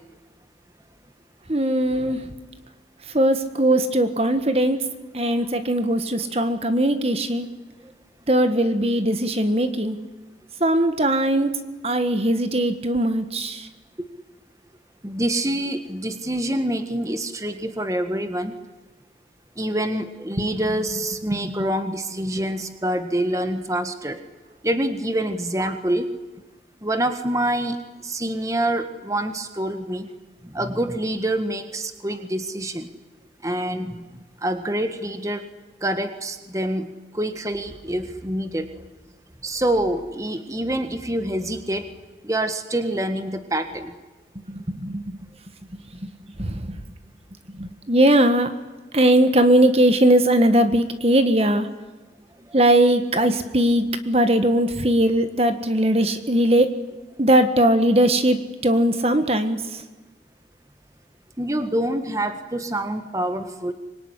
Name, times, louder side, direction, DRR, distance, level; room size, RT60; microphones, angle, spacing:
voice 1, 1.5-2.2 3.1-4.8 5.1-7.5 8.3-10.0 10.6-13.7 20.4-20.5 21.3-21.6 22.3-22.4 44.5-45.2 46.0-46.1 46.4-46.8 47.6-48.5 48.9-51.7 52.5-56.7 57.2-59.8, right 1 dB, 35° right, 9 dB, 1.6 m, -20 dB
voice 2, 15.0-18.6 19.6-24.2 24.6-26.1 26.8-27.8 28.0-30.1 30.5-32.9 33.4-34.0 34.4-35.4 35.8-38.7 39.4-41.9 42.2-43.9 61.4-63.7, right 1 dB, 20° right, 8 dB, 1.6 m, -26 dB
25.5 x 23.0 x 10.0 m, 1.2 s
head